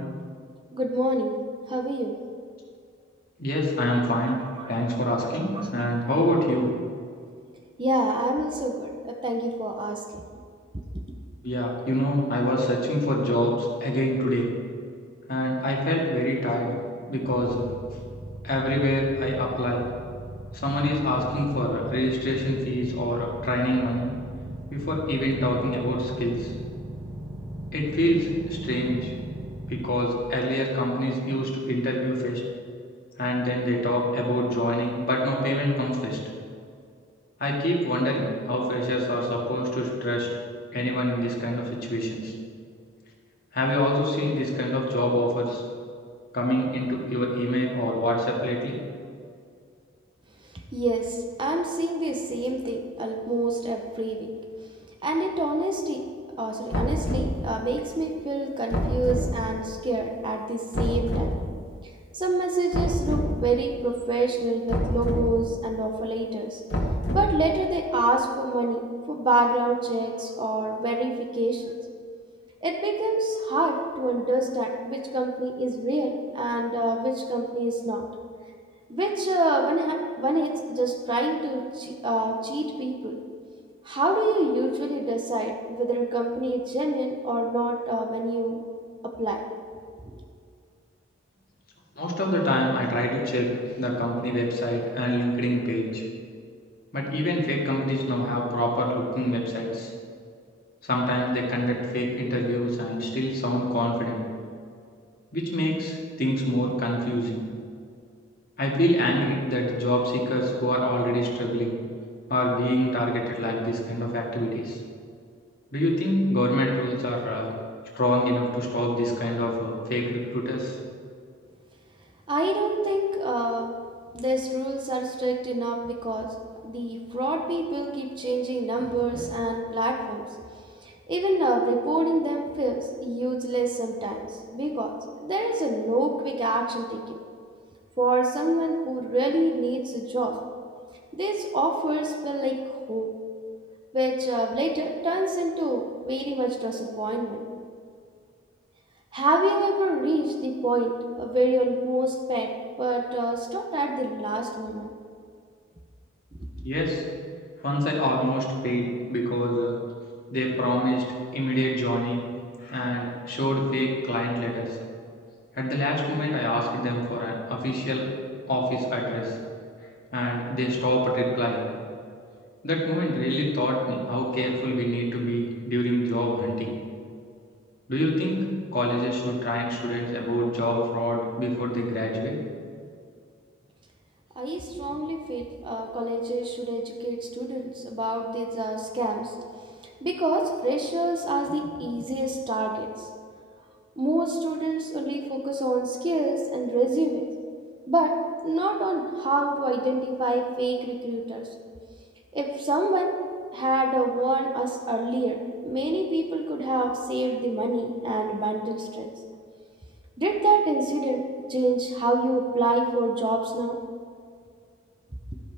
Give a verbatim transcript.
Good morning. How are you? Yes, I am fine. Thanks for asking. And how about you? Yeah, I'm also good. Uh, Thank you for asking. Yeah, you know, I was searching for jobs again today and I felt very tired because everywhere I apply, someone is asking for registration fees or training money before even talking about skills. It feels strange because earlier companies used to interview first and then they talk about joining, but no payment comes first. I keep wondering how freshers are supposed to trust anyone in this kind of situations. Have you also seen this kind of job offers coming into your email or WhatsApp lately? Yes, I'm seeing the same thing almost every week. And it honestly, uh, sorry, honestly uh, makes me feel confused and scared at the same time. Some messages look very professional with logos and offer letters, but later they ask for money for background checks or verifications. It becomes hard to understand which company is real and uh, which company is not. Which uh, one, ha- one is just trying to che- uh, cheat people. How do you usually decide whether a company is genuine or not uh, when you apply? Most of the time, I try to check the company website and LinkedIn page. But even fake companies now have proper looking websites. Sometimes they conduct fake interviews and still sound confident, which makes things more confusing. I feel angry that job seekers who are already struggling are being targeted like this kind of activities. Do you think government rules are uh, strong enough to stop this kind of uh, fake recruiters? I don't think uh, these rules are strict enough because the fraud people keep changing numbers and platforms. Even uh, reporting them feels useless sometimes because there is a no quick action taken. For someone who really needs a job, these offers feel like hope, which uh, later turns into very much disappointment. Have you ever reached the point where you almost paid but uh, stopped at the last moment? Yes, once I almost paid because uh, they promised immediate joining and showed fake client letters. At the last moment, I asked them for an official office address and they stopped replying. That moment really taught me how careful we need to be during job hunting. Do you think colleges should train students about job fraud before they graduate? I strongly feel uh, colleges should educate students about these uh, scams because freshers are the easiest targets. Most students only focus on skills and resumes, but not on how to identify fake recruiters. If someone had uh, warned us earlier, many people could have saved the money and mental stress. Did that incident change how you apply for jobs now?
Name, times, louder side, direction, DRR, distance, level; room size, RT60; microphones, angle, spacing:
voice 1, 0.7-1.4 1.7-2.1 4.6-4.7 5.5-5.7 7.8-10.0 50.7-54.3 55.0-56.0 56.4-61.3 62.1-66.6 67.1-68.8 69.1-71.6 72.6-78.0 78.9-83.2 83.9-88.6 89.0-89.4 122.3-123.7 124.1-126.3 126.6-130.2 131.1-134.3 134.5-134.9 135.2-137.2 138.0-140.4 141.1-142.6 142.9-143.1 143.9-147.4 149.1-152.5 152.8-154.9 184.4-189.3 190.0-192.9 194.0-197.2 197.9-198.2 198.4-201.5 202.3-203.1 203.5-205.4 205.6-209.1 210.2-211.2 211.5-213.8, right 1 dB, 25° right, 3 dB, 0.8 m, -26 dB
voice 2, 3.4-4.4 4.7-6.7 11.4-14.5 15.3-16.7 17.1-17.7 18.4-19.9 20.5-24.1 24.7-26.5 27.7-29.1 29.7-32.4 33.2-36.2 37.4-40.3 40.7-42.3 43.5-45.6 46.3-48.8 92.0-93.5 93.8-96.0 96.9-99.9 100.8-104.2 105.3-107.4 108.6-111.8 112.3-114.8 115.7-117.5 117.9-120.8 156.6-157.0 157.6-159.8 160.3-161.1 161.3-162.2 162.6-164.8 165.5-168.1 168.5-169.4 170.1-171.7 172.6-176.8 177.9-178.5 178.7-182.4, equal, 50° left, -1 dB, 2.1 m, -26 dB
sound 1, 17.2-30.0, right 1 dB, 10° right, 1.5 m, -38 dB
sound 2, 56.7-57.4 58.7-59.3 60.7-61.3 62.7-63.3 64.7-65.3 66.7-67.4, equal, 75° left, 1.7 m, -26 dB
12.5 x 11.5 x 3.5 m, 2.2 s
head